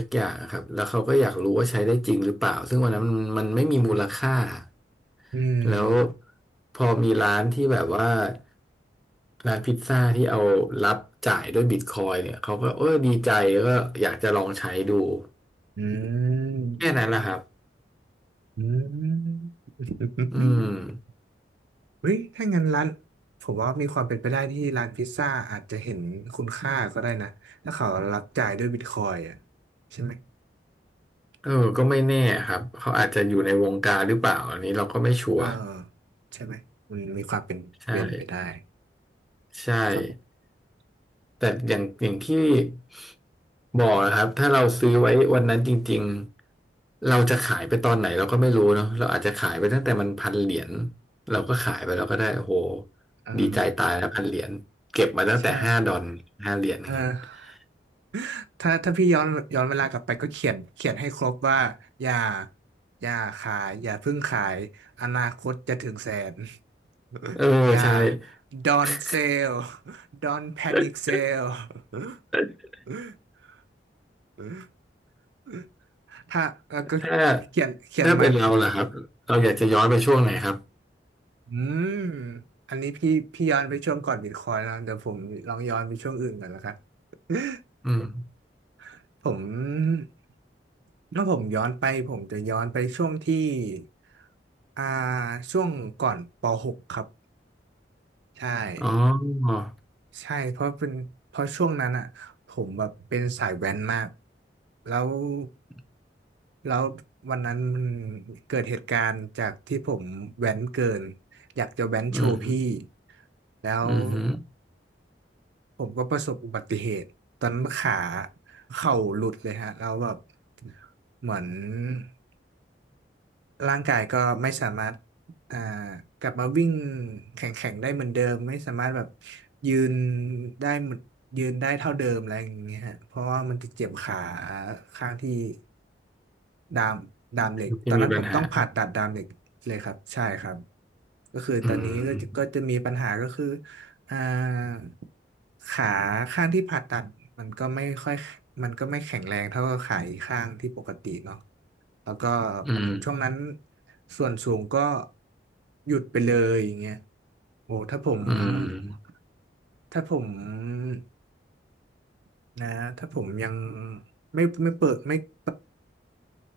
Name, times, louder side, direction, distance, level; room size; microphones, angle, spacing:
voice 1, 0.0-4.6 5.6-6.1 6.7-8.4 9.4-15.3 16.8-17.4 20.3-21.0 31.4-35.6 37.9-38.2 39.5-40.2 41.4-43.1 43.7-46.3 47.0-50.9 51.3-52.8 53.3-54.6 54.9-57.0 67.4-68.2 68.8-69.0 70.7-71.2 72.3-72.6 77.0-77.4 78.0-80.6 87.8-88.2 98.8-99.7 112.1-112.6 113.8-114.4 137.9-138.5 141.6-142.2 152.6-153.1 158.3-158.9, equal, ahead, 0.3 m, -23 dB
voice 2, 5.3-6.0 15.8-16.9 18.6-19.5 19.8-20.7 22.0-23.0 23.4-29.4 29.9-30.2 35.4-35.8 36.3-36.6 36.9-38.6 39.9-40.0 53.3-53.6 55.5-55.7 56.9-57.5 58.1-62.5 63.0-64.7 65.0-66.6 67.1-67.4 67.7-68.1 68.5-71.7 71.9-72.2 72.9-73.1 74.4-74.7 75.5-75.7 76.1-77.0 77.6-78.4 81.5-82.4 82.7-86.8 87.3-87.6 88.8-89.0 89.2-90.1 91.1-93.8 94.8-97.1 98.4-98.9 100.1-101.1 101.3-104.1 104.9-105.5 106.6-111.1 111.6-112.9 113.6-114.2 115.8-117.0 117.4-120.2 120.6-120.7 121.2-122.1 123.6-125.0 125.5-131.0 131.3-135.6 136.7-139.2 139.7-140.6 141.3-144.9 145.6-147.1 147.4-151.4 152.1-153.6 154.1-155.1 155.9-157.0 157.7-158.7 159.9-161.0 162.6-164.0 164.3-165.5, right 5 dB, 75° right, 0.4 m, -28 dB
3.1 x 3.0 x 4.2 m
head